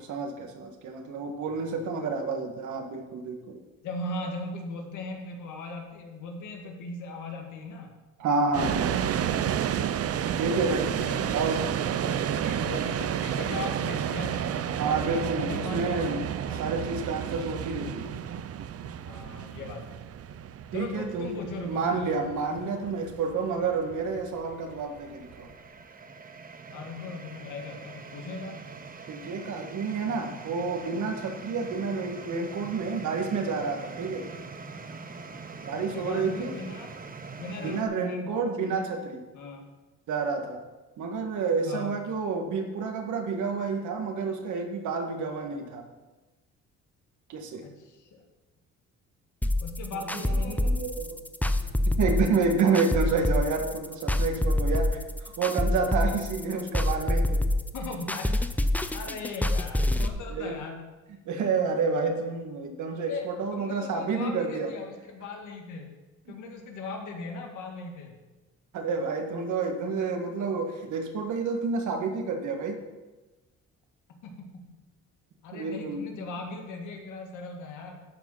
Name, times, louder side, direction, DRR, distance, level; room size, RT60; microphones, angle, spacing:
voice 1, 0.0-3.6 8.2-9.1 10.4-11.0 11.3-11.6 14.8-16.2 16.5-18.1 20.7-25.5 29.1-34.3 35.6-36.6 37.6-39.2 40.1-40.6 41.0-45.8 47.3-47.6 50.1-51.2 51.6-57.4 60.3-60.5 61.3-64.7 68.7-72.8 75.5-76.1, right 4 dB, 75° right, 4 dB, 1.8 m, -29 dB
voice 2, 3.8-7.9 10.9-11.7 12.1-15.1 15.4-16.0 16.4-16.8 19.0-20.1 20.7-22.7 26.7-28.6 35.7-37.0 37.3-39.0 39.3-39.6 41.7-41.9 47.6-48.2 49.6-50.8 57.7-58.4 58.9-60.9 62.9-65.9 66.3-68.2 74.2-74.7 75.4-78.0, left 3 dB, 80° left, 2 dB, 1.9 m, -39 dB
sound 1, 8.5-25.5, right 9 dB, 50° right, 0.6 m, -31 dB
sound 2, 23.2-37.9, right 4 dB, 30° right, 0.9 m, -44 dB
sound 3, 49.4-60.1, left 1 dB, 5° left, 0.6 m, -26 dB
12.5 x 5.0 x 5.7 m, 1.2 s
cardioid pair, 90°, 30 cm